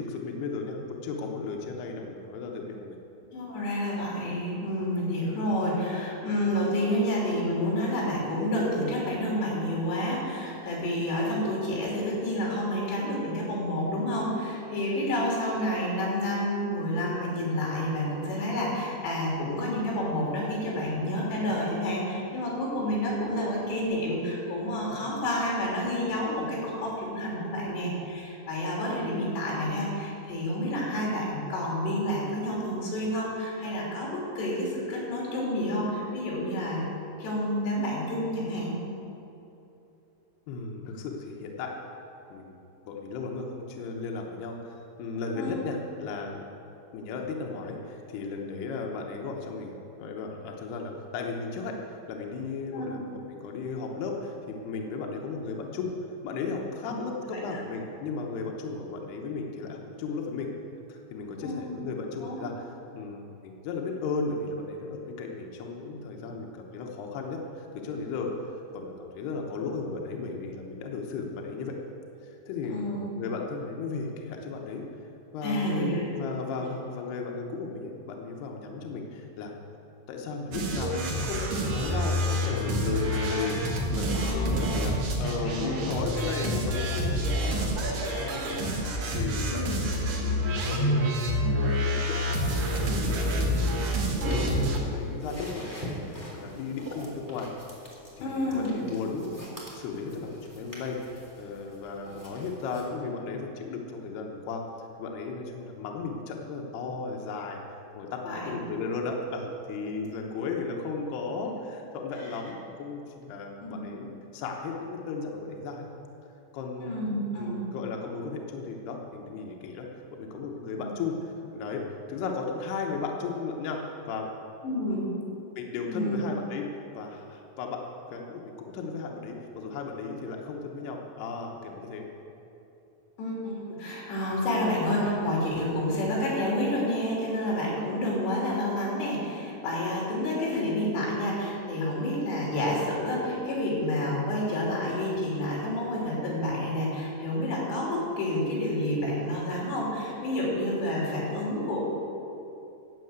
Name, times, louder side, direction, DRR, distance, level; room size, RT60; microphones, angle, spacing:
voice 1, 0.0-3.0 40.5-41.7 42.3-46.4 46.9-56.0 56.2-60.5 60.9-68.3 68.7-71.8 72.2-74.8 75.3-79.5 80.1-88.6 88.9-93.9 94.2-97.5 98.2-104.6 105.0-115.9 116.5-116.9 117.4-121.2 121.5-121.8 122.1-123.8 124.1-124.3 125.6-126.6 126.9-127.8 128.1-132.1, left 4 dB, 75° left, 1 dB, 2.4 m, -35 dB
voice 2, 3.3-36.8 37.2-38.8 45.3-45.6 52.7-52.9 57.3-57.6 61.4-61.6 62.2-62.4 72.6-73.1 75.4-76.0 84.1-84.9 85.5-85.8 98.2-98.8 108.2-108.6 113.6-113.8 116.8-117.6 124.6-125.1 125.9-126.2 133.2-151.8, left 1 dB, 60° left, -4 dB, 5.2 m, -29 dB
sound 1, 80.5-94.8, equal, 85° right, 1.6 m, -28 dB
sound 2, 94.2-102.9, left 1 dB, 5° right, 1.6 m, -41 dB
12.5 x 8.4 x 8.0 m, 2.9 s
omnidirectional pair, 6.0 m